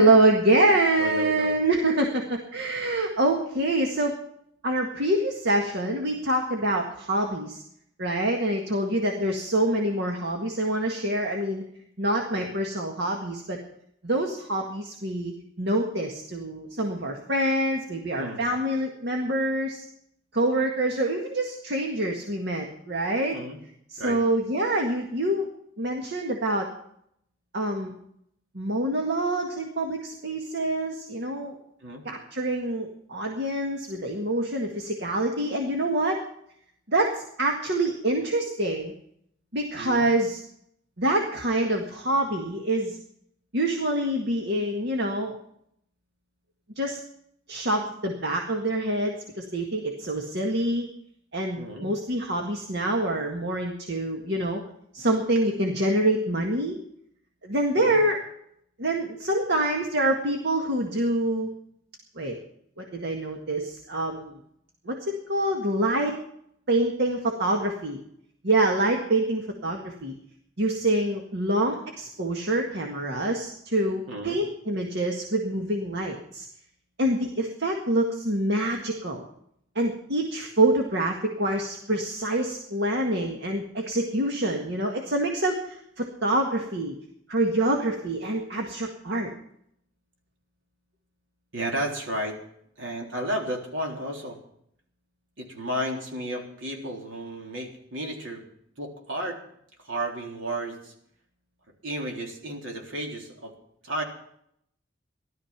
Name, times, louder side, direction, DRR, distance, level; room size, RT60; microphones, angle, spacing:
voice 1, 0.0-4.1 4.6-7.6 8.0-11.7 12.0-13.6 14.0-19.9 20.3-23.4 23.9-25.5 25.8-26.7 27.5-27.9 28.5-31.6 32.1-36.2 36.9-38.9 39.5-40.4 41.0-43.0 43.5-45.3 46.8-47.0 47.5-50.9 51.3-54.6 54.9-56.8 57.4-58.2 58.8-61.5 62.2-62.4 62.8-64.4 64.9-66.2 66.7-68.0 68.4-70.1 70.6-76.5 77.0-79.3 79.8-87.0 87.3-89.3, right 1 dB, 60° right, 2 dB, 1.8 m, -26 dB
voice 2, 1.0-1.6 12.3-12.5 18.2-18.5 23.3-23.6 24.0-24.2 31.8-32.0 39.7-40.1 51.6-51.9 57.8-58.0 74.1-74.4 91.5-92.4 92.8-94.4 95.4-98.5 98.8-99.4 99.8-100.9 101.8-103.5 103.8-104.0, right 1 dB, 75° right, 1 dB, 3.6 m, -33 dB
16.0 x 12.5 x 6.0 m, 0.71 s
head